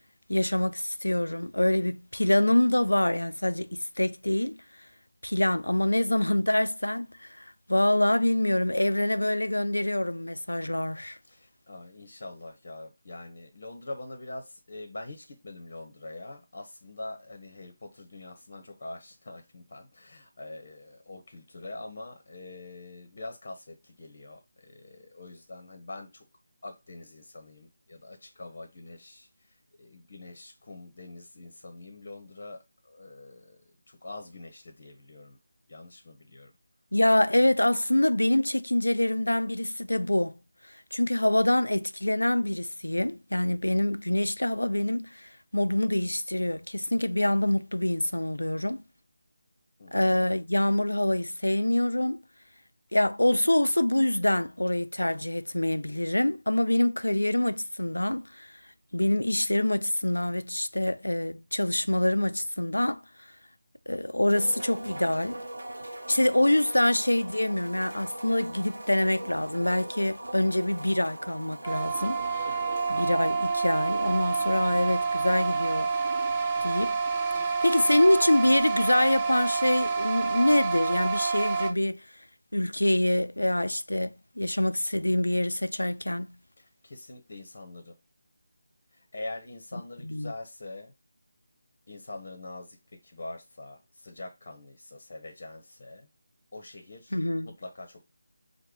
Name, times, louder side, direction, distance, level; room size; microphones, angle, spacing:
voice 1, 0.3-4.6 5.2-11.2 36.9-40.4 40.9-48.8 49.9-52.2 52.9-58.5 58.9-63.0 63.9-65.4 66.1-72.2 72.9-75.9 76.6-77.0 77.4-82.0 82.5-86.4 90.0-90.3 97.1-97.5, left 1 dB, 85° left, 0.4 m, -25 dB
voice 2, 11.3-26.3 26.6-33.6 33.9-35.4 35.7-36.5 49.8-50.1 86.6-88.0 88.9-90.9 91.9-96.1 96.5-97.2 97.4-98.0, left 2 dB, 50° left, 0.9 m, -44 dB
sound 1, 64.3-73.0, right 1 dB, 80° right, 0.7 m, -41 dB
sound 2, 71.6-81.7, right 4 dB, 15° right, 0.4 m, -28 dB
sound 3, 71.8-77.9, right 2 dB, 45° right, 1.0 m, -46 dB
4.7 x 2.2 x 4.6 m
figure-of-eight pair, 160°, 0 cm